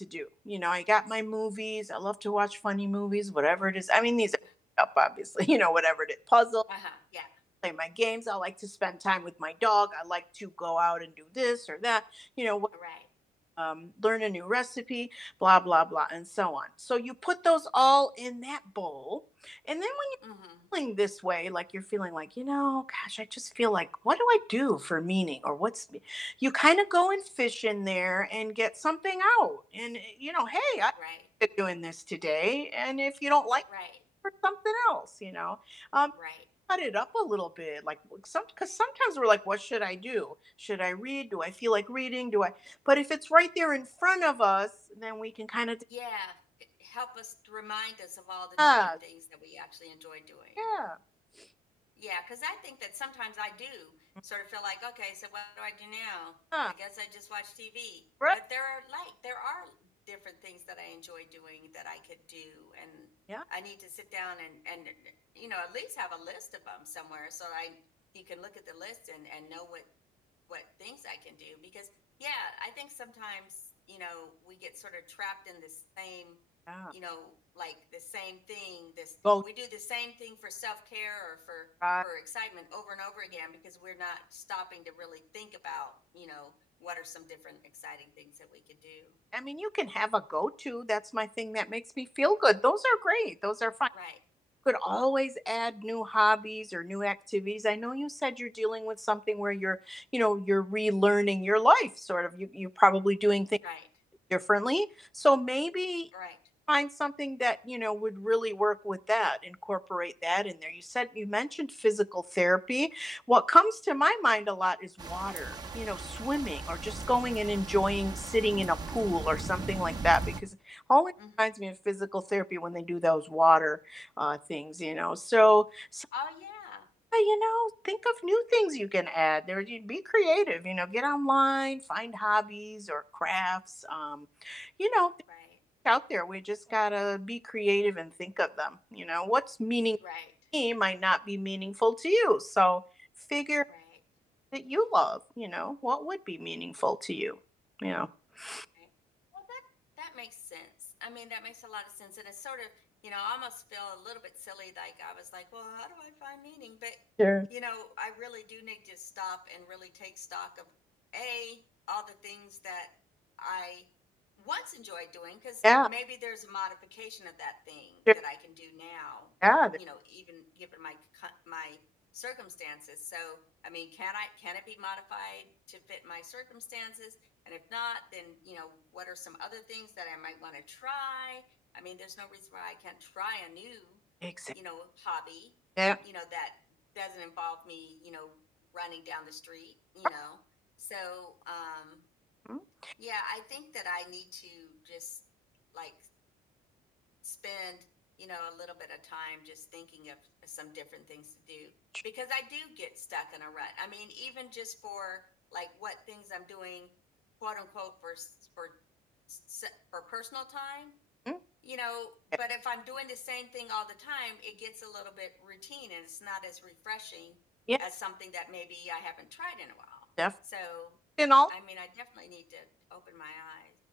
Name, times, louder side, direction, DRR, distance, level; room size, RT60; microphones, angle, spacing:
voice 1, 0.0-4.4 4.8-6.6 7.6-12.7 13.6-20.2 20.7-30.9 31.6-33.6 34.4-36.1 36.7-44.7 45.0-45.8 48.6-49.0 50.6-51.0 56.5-56.7 58.2-58.4 63.3-63.4 76.7-76.9 79.2-79.4 81.8-82.0 89.3-93.9 94.7-103.5 104.3-104.9 105.1-106.1 106.7-121.1 121.4-126.1 127.1-135.1 135.8-140.0 140.5-142.8 143.3-143.6 144.5-147.4 147.8-148.1 148.4-148.7 157.2-157.5 165.6-165.9 168.1-168.2 169.4-169.8 184.2-184.5 185.8-186.0 192.5-192.9 211.3-211.4 217.7-217.8 220.2-220.3 221.2-221.5, equal, ahead, 15 dB, 0.5 m, -28 dB
voice 2, 6.7-7.3 12.7-13.1 20.2-20.7 31.0-31.2 33.7-34.0 36.2-36.4 45.9-46.4 46.8-50.6 52.0-56.3 56.7-58.0 58.3-59.7 60.1-63.1 63.5-67.8 68.1-69.8 70.5-71.9 72.2-73.5 73.9-76.4 76.9-79.1 79.4-81.7 82.0-86.5 86.8-89.1 93.9-94.2 103.6-103.9 106.1-106.4 121.2-121.3 126.1-126.9 135.3-135.5 140.0-140.3 143.7-144.0 148.7-148.9 149.3-149.6 150.0-150.7 151.0-152.7 153.0-157.0 157.5-160.7 161.1-161.6 161.9-162.9 163.4-163.8 164.4-169.3 169.8-171.8 172.1-173.4 173.6-177.1 177.5-181.4 181.7-184.0 184.5-185.5 186.0-186.5 187.0-188.4 188.7-190.4 190.8-192.0 193.0-195.2 195.7-195.9 197.2-197.8 198.2-201.7 202.0-205.2 205.5-206.9 207.4-208.3 208.6-208.7 209.3-210.9 211.6-217.4 217.8-220.1 220.5-221.0 221.5-223.7, left 7 dB, 75° left, 9 dB, 2.1 m, -42 dB
sound 1, 115.0-120.4, right 3 dB, 25° right, 1.2 m, -38 dB
18.5 x 14.0 x 2.3 m, 0.38 s
cardioid pair, 110°, 17 cm